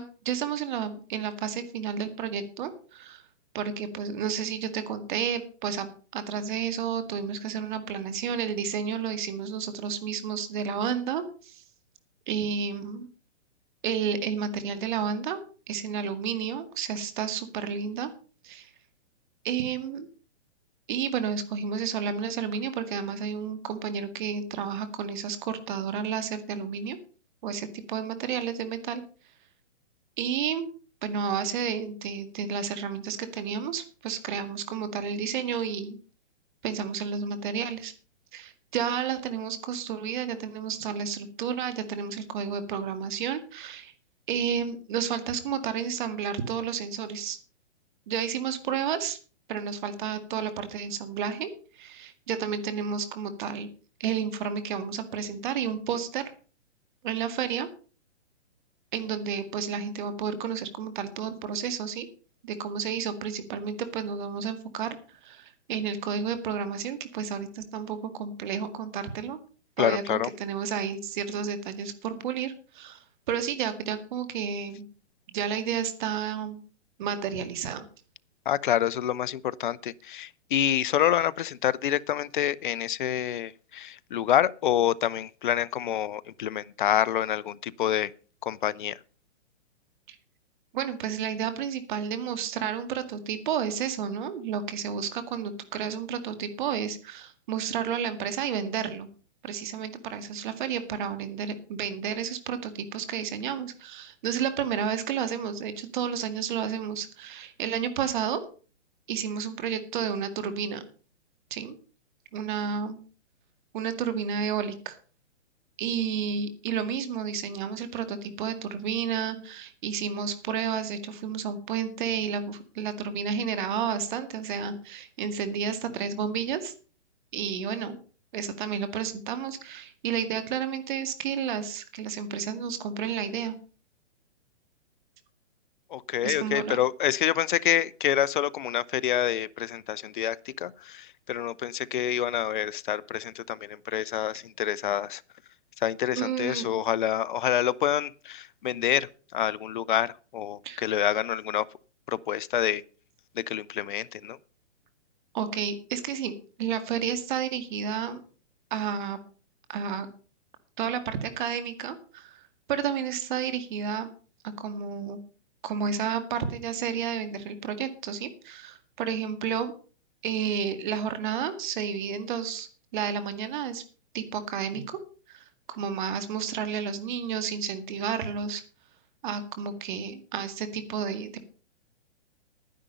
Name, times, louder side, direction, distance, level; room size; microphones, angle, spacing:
voice 1, 0.0-3.2 3.5-11.6 12.3-13.1 13.8-15.4 15.7-18.1 18.4-18.7 19.4-20.1 20.9-27.0 27.4-29.0 30.2-30.7 31.0-36.0 36.6-37.9 38.3-43.9 44.3-47.4 48.1-49.2 49.5-51.5 51.8-53.7 54.0-56.2 57.0-57.7 58.9-62.1 62.4-65.0 65.2-69.4 69.8-74.9 75.3-76.6 77.0-77.8 90.1-90.2 90.7-99.1 99.4-108.4 109.1-110.8 111.5-111.8 112.3-113.0 113.7-115.0 115.8-126.7 127.3-128.0 128.3-133.6 136.2-136.8 146.2-146.7 150.6-150.8 155.3-158.2 158.7-159.2 159.7-160.1 160.8-162.4 162.7-164.1 164.4-165.2 165.6-169.7 170.2-173.8 174.1-175.0 175.3-178.6 179.2-181.4, right 7 dB, 45° right, 2.0 m, -31 dB
voice 2, 69.8-70.3 78.5-88.1 88.4-89.0 135.9-145.2 145.8-151.7 152.1-152.8 153.3-154.4, left 11 dB, 45° left, 0.6 m, -27 dB
11.0 x 10.5 x 5.3 m
hypercardioid pair, 150°, 35 cm